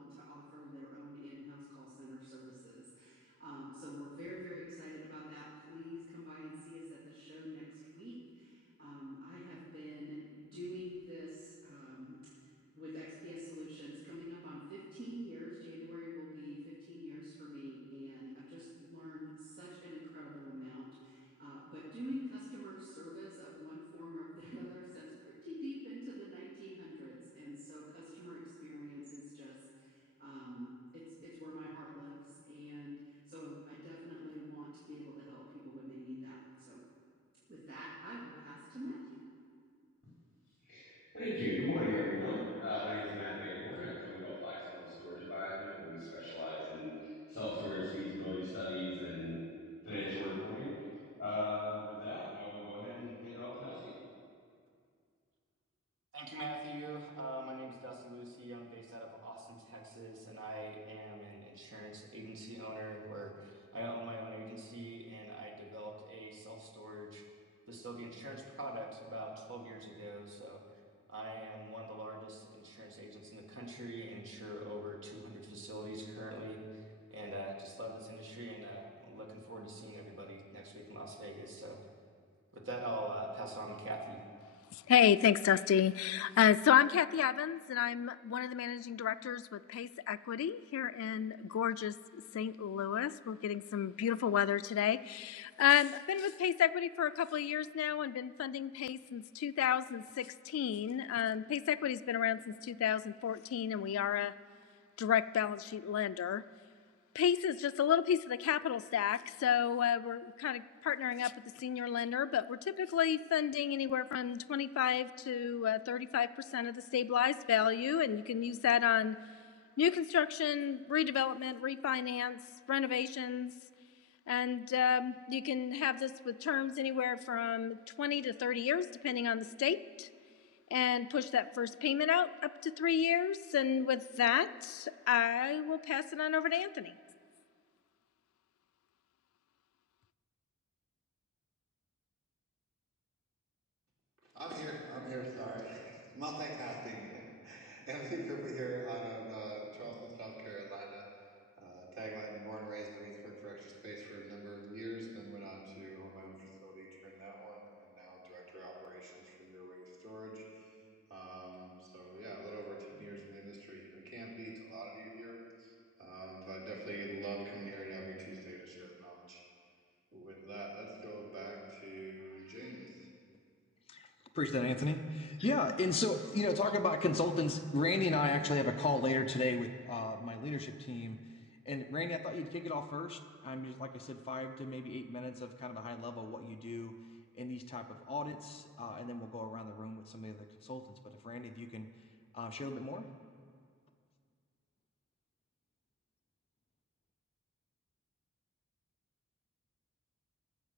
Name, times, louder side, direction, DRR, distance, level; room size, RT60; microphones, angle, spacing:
voice 1, 0.0-12.5 12.8-36.8 37.5-39.2, equal, 45° right, -9 dB, 2.3 m, -48 dB
voice 2, 40.6-49.4 49.8-50.7 51.2-53.9, left 1 dB, 45° left, -8 dB, 4.0 m, -39 dB
voice 3, 56.1-67.2 67.7-70.6 71.1-76.8 77.1-81.8 82.5-84.2, right 1 dB, 65° right, 1 dB, 1.6 m, -44 dB
voice 4, 84.7-104.3 105.0-106.4 107.1-111.3 111.6-119.2 119.8-122.4 122.7-123.5 124.3-130.1 130.7-137.0, left 9 dB, 80° left, 15 dB, 0.3 m, -31 dB
voice 5, 144.2-151.0 151.6-160.8 161.1-169.4 170.1-173.1, right 2 dB, 80° right, -5 dB, 3.4 m, -45 dB
voice 6, 174.3-181.2 181.7-186.9 187.3-191.9 192.3-193.1, left 2 dB, 30° left, 7 dB, 0.5 m, -36 dB
15.0 x 7.2 x 6.6 m, 2.1 s
head